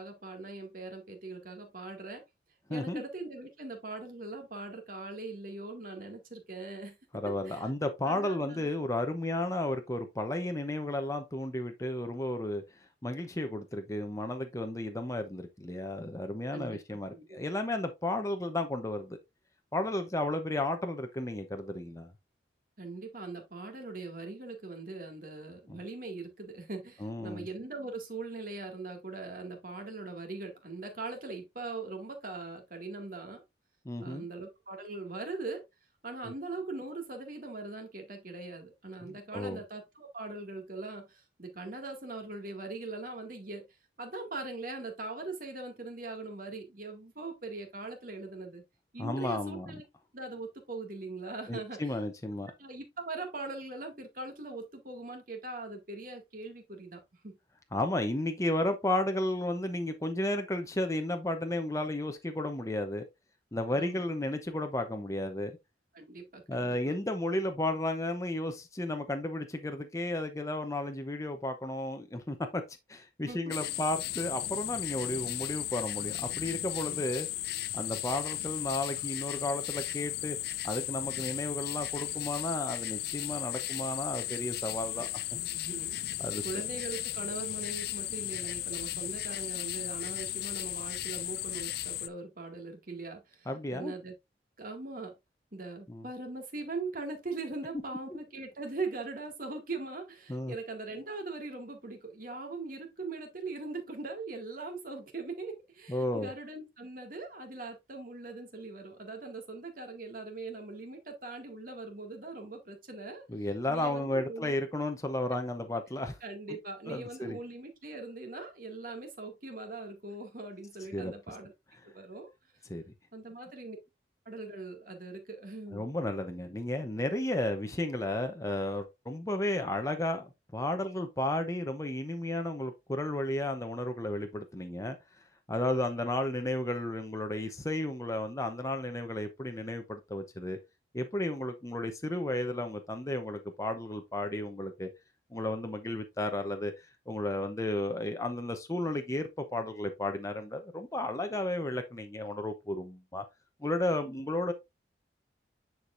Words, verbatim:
பாடுனா என் பேரன் பேத்திகளுக்காக பாடுறேன். எனக்கு ம்ஹ்ம். அடுத்து இந்த வீட்ல இந்த பாடல்கள்லாம் பாடுறக்கு ஆளே இல்லையோன்னு நான் நெனச்சிருக்கேன். பரவால்ல. அந்த பாடல் அதனால வந்து ஒரு அருமையான அவருக்கு ஒரு பழைய நினைவுகளெல்லாம் தூண்டிவிட்டு, ரொம்ப ஒரு மகிழ்ச்சிய குடுத்திருக்கு. மனதுக்கு வந்து இதமா இருந்திருக்கு இல்லையா? அது அருமையான கண்டிப்பா, விஷயமா இருக்கு. கண்டிப்பா. எல்லாமே அந்த பாடல்கள் தான் கொண்டு வருது. பாடலுக்கு அவ்வளோ பெரிய ஆற்றல் இருக்குன்னு நீங்க கருதுறீங்களா? கண்டிப்பா. அந்த பாடலுடைய வரிகளுக்கு வந்து அந்த ம். வலிமை இருக்குது. நம்ம ம். எந்த ஒரு சூழ்நிலையா இருந்தா கூட, அந்த பாடலோட வரிகள் அந்த காலத்துல இப்ப ரொம்ப க கடினம் தான். ம்ஹ்ம். அந்த அளவுக்கு பாடல்கள் வருது. ஆனா, ம். அந்த அளவுக்கு நூறு சதவீதம் வருதான்னு கேட்டா கிடையாது. ஆனா, அந்த ஓ! கால அந்த தத்துவ பாடல்களுக்கெல்லாம் இந்த கண்ணதாசன் அவர்களுடைய வரிகள் எல்லாம் வந்து எ அதான் பாருங்களேன், அந்த தவறு செய்தவன் திருந்தியாகணும் வரி எவ்ளோ பெரிய காலத்துல எழுதுனது. ஆமா, இன்றைய ஆமா. சூழ்நிலைக்கு வந்து அது ஒத்து போகுது இல்லீங்களா? நிச்சயமா, நிச்சயமா. இப்ப வர பாடல்கள் எல்லாம் பிற்காலத்துல ஒத்து போகுமான்னு கேட்டா, அது பெரிய கேள்விக்குறி தான். ஆமா. இன்னைக்கு வர பாடல்கள் வந்து நீங்க கொஞ்ச நேரம் கழிச்சு அது என்ன பாட்டுன்னே உங்களால யோசிக்க கூட முடியாது. அந்த ஆமா. வரிகள் நெனச்சு கூட பார்க்க முடியாது. கண்டிப்பா, அ கண்டிப்பா. எந்த மொழியில பாடுறாங்கன்னு யோசிச்சு நம்ம கண்டுபிடிச்சுக்கிறதுக்கே அதுக்கு ஏதாவது ஒரு நான்கு, அஞ்சு வீடியோ பார்க்கணும். விஷயங்கள பார்த்து அப்புறம் தான் நீங்க முடிவு முடிவுக்கு வர முடியும். அப்படி இருக்க பொழுது, அந்த பாடல்கள் நாளைக்கு இன்னொரு காலத்தில கேட்டு, அதுக்கு நமக்கு நினைவுகள்லாம் கொடுக்குமானா, அது நிச்சயமா நடக்குமானா, அது பெரிய சவால் தான். அது ச குழந்தைகளுக்கு கணவன் மனைவிக்கு மட்டும் இல்லைங்க. இப்ப நம்ம சொந்தக்காரங்க வந்து அனாவசியமா நம்ம வாழ்க்கையில மூக்க நுழைச்சிட்டா கூட ஒரு பாடல் இருக்கு இல்லையா? அப்படியா? என்னது? ஆமா. இந்த ம். பரமசிவன் களத்தில் இருந்த பாம்பு கேட்டது கருடா சௌக்கியமா? ம். எனக்கு அந்த இரண்டாவது வரி ரொம்ப பிடிக்கும். யாவும் இருக்கும் இடத்தில் இருந்து கொண்டால் எல்லாம் சௌக்கியமே. ஓ! கருடன் சொன்னது அதில அர்த்தம் உள்ளதுன்னு சொல்லி வரும். அதாவது அந்த சொந்தக்காரங்க எல்லாருமே நம்ம லிமிட்ட தாண்டி உள்ள வரும்போது தான் ரொம்ப பிரச்சனை. எல்லாரும் நீ வந்து அவங்கவங்க இடத்துல இருக்கணும்னு சொல்ல வராங்க அந்த பாட்டுல. கண்டிப்பா. நீ அது வந்து சரி. உன் லிமிட்லயே இருந்தீன்னா, எல்லாமே சௌக்கியமா தான் இருக்கும் அப்படின்னு சொல்லிட்டு அந்த சிறப்பு, சிறப்பு. பாடல் வரிகள் வரும். சரி. அந்த மாதிரி நி பாடல்கள் அது இருக்கு. ரொம்ப நல்லதுங்க. நீங்க நெறைய விஷயங்கள அ ரொம்பவே அழகா பாடல்கள் பாடி ரொம்ப இனிமையான உங்கள் குரல் வழியா அந்த உணர்வுகள வெளிப்படுத்துனீங்க. அதாவது அந்த நாள் நினைவுகள் உங்களோட இசை உங்கள வந்து அந்த நாள் நினைவுகள எப்படி நினைவுபடுத்த வச்சது? எப்படி உங்களுக்கு உங்களுடைய சிறு வயதில உங்க தந்தை உங்களுக்கு பாடல்கள் பாடி உங்களுக்கு உங்கள வந்து மகிழ்வித்தார்? அல்லது உங்கள வந்து எ அந்தந்த சூழ்நிலைக்கு ஏற்ப பாடல்களை பாடினாருன்றத ரொம்ப அழகாவே விளக்குனீங்க உணர்வுபூர்வமா. உங்களோட உங்களோட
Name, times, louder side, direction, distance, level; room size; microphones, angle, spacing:
voice 1, 0.0-2.2 2.7-7.0 7.4-7.7 8.0-8.7 16.5-16.8 17.1-17.3 22.8-33.4 34.0-35.6 36.0-43.6 44.0-48.6 48.9-49.8 50.1-51.9 52.6-57.4 63.7-64.1 65.9-67.0 73.3-73.8 76.7-77.0 85.0-85.1 85.5-94.1 94.6-95.1 95.5-114.6 116.2-121.5 121.8-122.3 123.1-123.8 124.3-125.9, right 3 dB, 50° right, 2.0 m, -41 dB
voice 2, 2.7-3.0 7.1-12.6 13.0-19.2 19.7-22.1 25.7-25.8 27.0-27.5 33.8-34.3 36.2-36.3 39.0-39.6 49.0-49.8 51.5-52.5 57.7-63.0 63.5-65.5 66.5-72.6 72.9-77.3 77.7-80.4 80.6-85.5 86.2-86.4 93.5-93.9 95.9-96.1 100.3-100.5 105.9-106.3 113.3-116.2 116.9-117.4 120.9-121.1 122.7-122.8 125.7-135.0 135.5-140.6 140.9-144.9 145.3-153.2 153.6-154.5, left 1 dB, 15° left, 0.7 m, -33 dB
sound 1, 73.5-92.1, left 15 dB, 60° left, 0.4 m, -36 dB
10.0 x 4.6 x 2.5 m
head